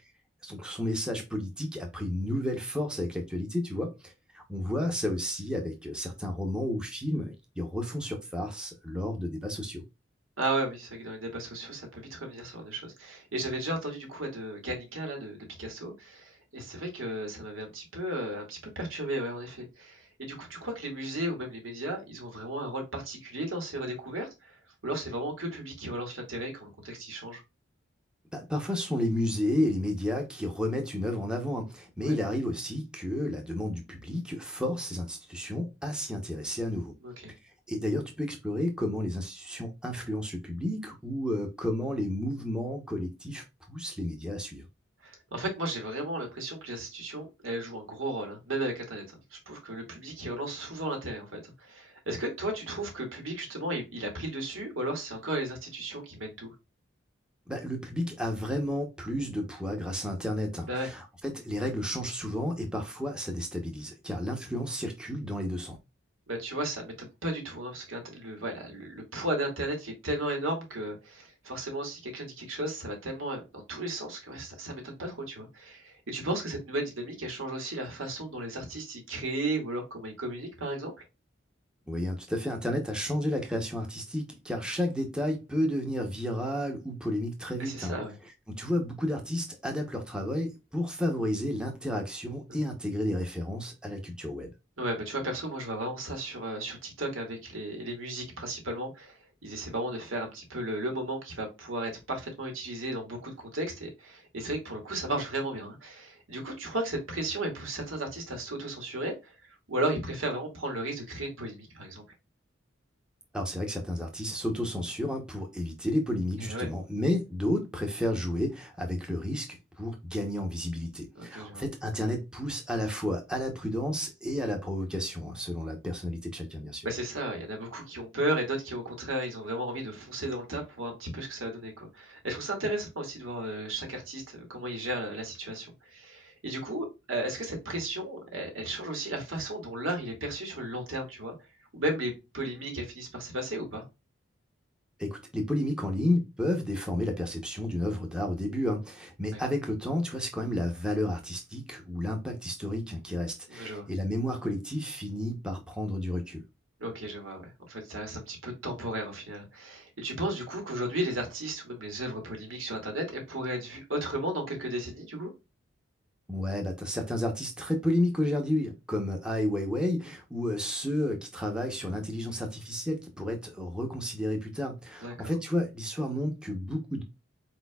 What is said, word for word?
Donc son message politique a pris une nouvelle force avec l'actualité, tu vois. On voit ça aussi avec certains romans ou films qui refont surface lors de débats sociaux. Ah ouais, oui, c'est vrai que dans les débats sociaux, ça peut vite revenir, ce genre de choses. Et j'avais déjà entendu du coup, ouais, de Guernica là, de de Picasso et c'est vrai que ça m'avait un petit peu, heu, un petit peu perturbé, ouais, en effet. Et du coup, tu crois que les musées ou même les médias, ils ont vraiment un rôle particulier dans ces redécouvertes? Ou alors c'est vraiment que le public qui relance l'intérêt quand le contexte il change? Bah, parfois, ce sont les musées et les médias qui remettent une œuvre en avant, hein. Mais Ouais, il arrive aussi que la demande du public force ces institutions à s'y intéresser à nouveau. OK. Et d'ailleurs, tu peux explorer comment les institutions influencent le public ou euh, comment les mouvements collectifs poussent les médias à suivre. En fait, moi, j'ai vraiment l'impression que les institutions, elles jouent un gros rôle, hein, même avec internet, hein. Je trouve que le public, il relance souvent l'intérêt, en fait, hein. Est-ce que toi, tu trouves que le public, justement, il il a pris le dessus ou alors c'est encore les institutions qui mènent tout? Bah, le public a vraiment plus de poids grâce à Internet, hein. Bah, ouais. En fait, les règles changent souvent et parfois ça déstabilise, car l'influence circule dans les deux sens. Bah, tu vois, ça m'étonne pas du tout, hein, parce que le voilà, le le poids d'internet, il est tellement énorme que forcément, si quelqu'un dit quelque chose, ça va tellement, heu, dans tous les sens que ouais, ça ça m'étonne pas trop, tu vois? Et tu penses que cette nouvelle dynamique, elle change aussi la façon dont les artistes y créent ou alors comment ils communiquent, par exemple? Oui, hein, tout à fait. Internet a changé la création artistique, car chaque détail peut devenir viral ou polémique très Ouais, c'est vite, hein. ça, ouais. Donc tu vois, beaucoup d'artistes adaptent leur travail pour favoriser l'interaction et intégrer des références à la culture web. Ouais, bah, tu vois, perso, moi, je vois vraiment ça sur, heu, sur TikTok avec les les musiques principalement. Ils essaient vraiment de faire un petit peu le le moment qui va pouvoir être parfaitement utilisé dans beaucoup de contextes et et c'est vrai que pour le coup, ça marche vraiment bien, hein. Du coup, tu crois que cette pression, elle pousse certains artistes à s'auto-censurer? Ou alors ils préfèrent vraiment prendre le risque de créer une polémique, par exemple? Alors c'est vrai que certains artistes s'autocensurent, hein, pour éviter les polémiques, Et ouais, justement, mais d'autres préfèrent jouer avec le risque pour gagner en visibilité. OK, je En vois. fait, Internet pousse à la fois à la prudence et à la provocation, hein, selon la personnalité de chacun, bien Bah, sûr. c'est ça, ouais, il y en a beaucoup qui ont peur et d'autres qui, au contraire, ils ont vraiment envie de foncer dans le tas pour voir un petit peu ce que ça va donner, quoi. Et je trouve ça intéressant aussi de voir, heu, chaque artiste, heu, comment il gère la la situation. Et du coup, heu, est-ce que cette pression, elle elle change aussi la façon dont l'art, il est perçu sur le long terme, tu vois? Ou même les polémiques, elles finissent par s'effacer ou pas? Écoute, les polémiques en ligne peuvent déformer la perception d'une œuvre d'art au début, hein, mais Ouais, avec le temps, tu vois, c'est quand même la valeur artistique ou l'impact historique, hein, qui reste. ouais, je vois. Et la mémoire collective finit par prendre du recul. OK, je vois, ouais. En fait, ça reste un petit peu temporaire au final. Et tu penses du coup qu'aujourd'hui, les artistes ou même les œuvres polémiques sur internet, elles pourraient être vues autrement dans quelques décennies, du coup? Ouais, bah, tu certains artistes très polémiques aujourd'hui, comme Ai Weiwei, ou euh, ceux qui travaillent sur l'intelligence artificielle qui pourraient être reconsidérés plus tard. En fait, D'accord. tu vois, l'histoire montre que beaucoup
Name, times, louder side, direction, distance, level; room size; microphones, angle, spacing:
voice 1, 0.4-9.8 28.3-36.9 37.4-44.7 57.5-65.8 81.9-88.0 88.5-94.5 113.3-126.9 145.0-156.4 166.3-177.0, left 1 dB, 5° right, 0.8 m, -32 dB
voice 2, 10.4-24.5 24.8-27.4 32.0-32.2 37.0-37.3 45.0-56.5 60.7-60.9 66.3-80.9 87.6-88.1 92.5-92.6 94.8-112.0 116.4-116.7 121.2-121.6 126.8-141.3 141.7-143.8 149.3-149.4 153.5-153.9 156.8-165.3 175.0-175.3, right 1 dB, 85° right, 1.9 m, -35 dB
4.4 x 4.4 x 2.3 m
head